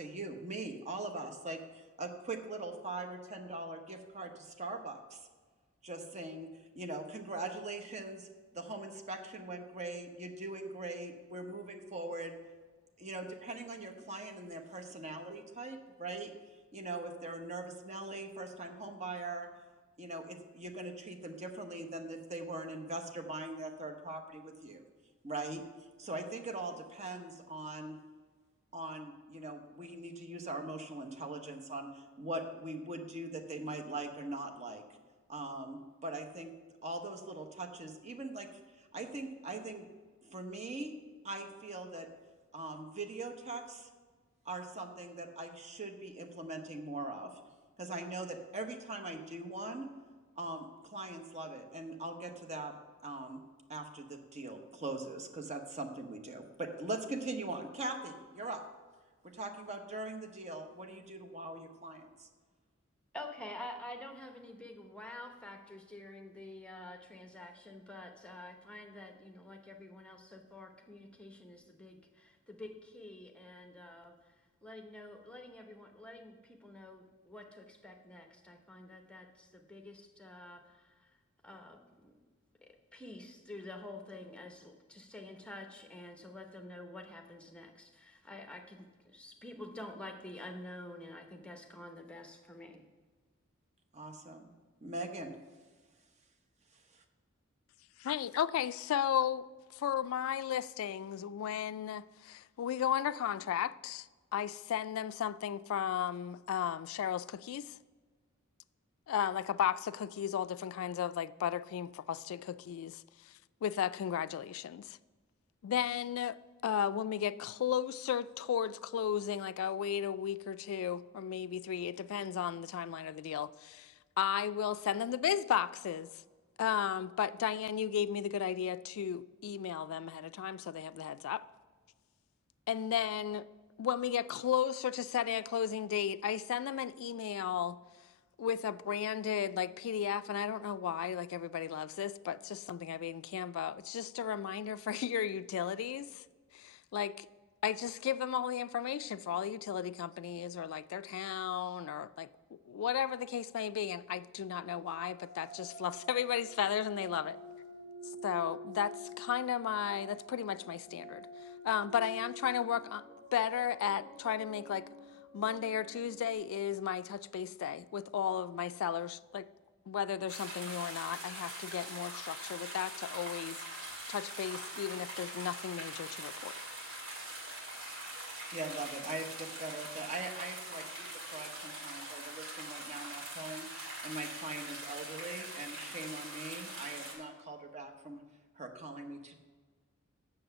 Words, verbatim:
you, me, all of us, like a quick little five or ten dollar gift card to Starbucks, just saying, you know, congratulations, the home inspection went great, you're doing great, we're moving forward. You know, depending on your client and their personality type, right? You know, if they're a nervous Nelly, first-time home buyer, you know, if you're going to treat them differently than if they were an investor buying their third property with you, right? So I think it all depends on, on, you know, we need to use our emotional intelligence on what we would do that they might like or not like. Um, but I think all those little touches, even like, I think, I think for me, I feel that um, video texts are something that I should be implementing more of. Because I know that every time I do one, um, clients love it. And I'll get to that um, after the deal closes, because that's something we do. But let's continue on. Kathy, you're up. We're talking about during the deal, what do you do to wow your clients? Okay, I, I don't have any big wow factors during the uh, transaction, but uh, I find that, you know, like everyone else so far, communication is the big, the big key, and uh, letting know, letting everyone, letting people know what to expect next. I find that that's the biggest uh, uh, piece through the whole thing, as to stay in touch and to let them know what happens next. I, I can, people don't like the unknown, and I think that's gone the best for me. Awesome. Megan. Hi. Okay, so for my listings, when we go under contract, I send them something from um, Cheryl's Cookies, uh, like a box of cookies, all different kinds of like buttercream frosted cookies with uh, congratulations. Then uh, when we get closer towards closing, like I wait a week or two, or maybe three, it depends on the timeline of the deal, I will send them the biz boxes. Um, but Diane, you gave me the good idea to email them ahead of time so they have the heads up. And then when we get closer to setting a closing date, I send them an email with a branded like P D F, and I don't know why, like everybody loves this, but it's just something I made in Canva. It's just a reminder for your utilities. Like I just give them all the information for all the utility companies, or like their town, or like whatever the case may be. And I do not know why, but that just fluffs everybody's feathers and they love it. So that's kind of my, that's pretty much my standard. Um, but I am trying to work on, better at trying to make like Monday or Tuesday is my touch base day with all of my sellers, like whether there's something new or not. I have to get more structure with that to always touch base, even if there's nothing major to report. Yeah, I love it. I have to get better with that. I, I have to like keep the product sometimes. Like the listing right now on my phone, and my client is elderly, and shame on me, I have not called her back from her calling me to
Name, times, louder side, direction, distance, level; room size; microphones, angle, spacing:
voice 1, 0.0-5.2 5.8-6.5 6.7-12.4 13.0-16.3 16.7-19.5 20.0-24.8 25.2-25.6 26.0-28.0 28.7-34.8 35.3-36.5 36.8-38.5 38.8-39.9 40.2-40.9 41.2-42.1 42.5-43.9 44.4-47.3 47.8-49.9 50.4-52.7 53.0-53.4 53.7-58.6 59.2-62.3 93.9-94.5 94.8-95.3 96.9-97.0 178.2-188.2 188.6-189.3, right 2 dB, 35° right, 0.9 m, -41 dB
voice 2, 63.1-82.2 82.6-92.8, left 1 dB, 5° left, 0.8 m, -49 dB
voice 3, 98.0-99.5 99.7-104.1 104.3-107.8 109.1-113.3 113.6-115.0 115.6-126.1 126.6-131.4 132.7-133.5 133.8-137.8 138.4-146.2 146.5-147.3 147.6-152.3 152.7-157.4 158.2-163.0 163.3-164.9 165.3-169.5 169.9-176.6, left 9 dB, 85° left, 0.3 m, -34 dB
sound 1, 154.5-166.3, equal, 55° right, 3.2 m, -49 dB
sound 2, 170.3-187.1, right 1 dB, 70° right, 2.8 m, -43 dB
7.8 x 6.8 x 6.7 m
head